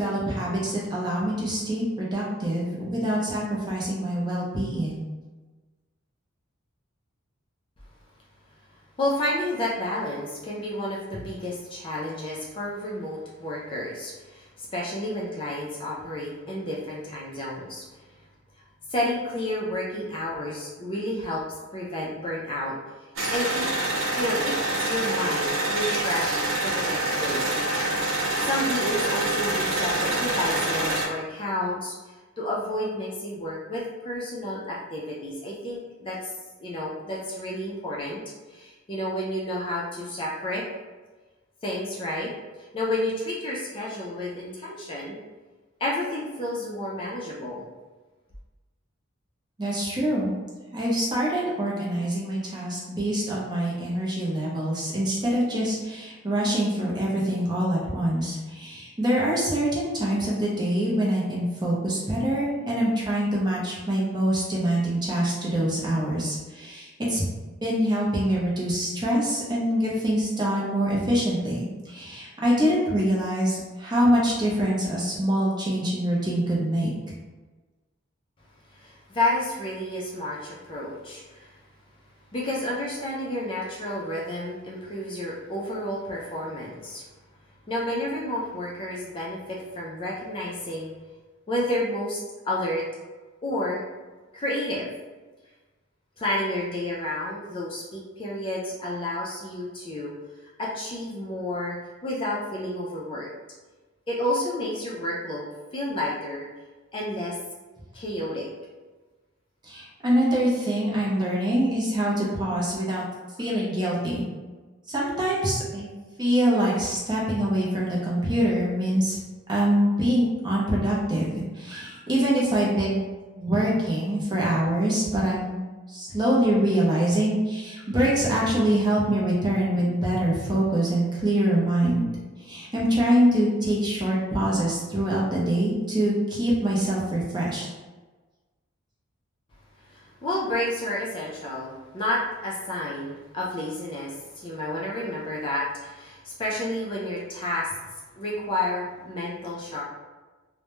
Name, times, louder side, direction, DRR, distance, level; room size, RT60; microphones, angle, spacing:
voice 1, 0.0-5.0 49.6-50.3 50.7-67.2 67.6-76.9 109.7-113.1 113.4-114.2 114.9-115.9 116.2-119.2 119.5-123.1 123.3-125.6 125.9-132.0 132.4-137.7, right 1 dB, 20° right, -5 dB, 0.6 m, -25 dB
voice 2, 9.0-18.0 18.9-21.4 21.7-22.7 23.3-23.6 24.2-27.5 28.4-31.9 32.4-36.3 36.6-38.2 38.5-40.6 41.6-42.3 42.7-45.2 45.8-47.7 78.7-81.6 82.3-87.0 87.7-90.9 91.5-92.8 93.4-93.8 94.3-94.9 96.2-100.1 100.6-101.8 102.0-103.3 104.1-106.4 106.9-107.4 107.9-108.5 139.9-147.8 148.1-149.8, left 1 dB, 25° left, -5 dB, 0.3 m, -30 dB
sound 1, 23.2-31.1, right 1 dB, 75° right, 0.6 m, -26 dB
2.2 x 2.1 x 2.9 m, 1.3 s
head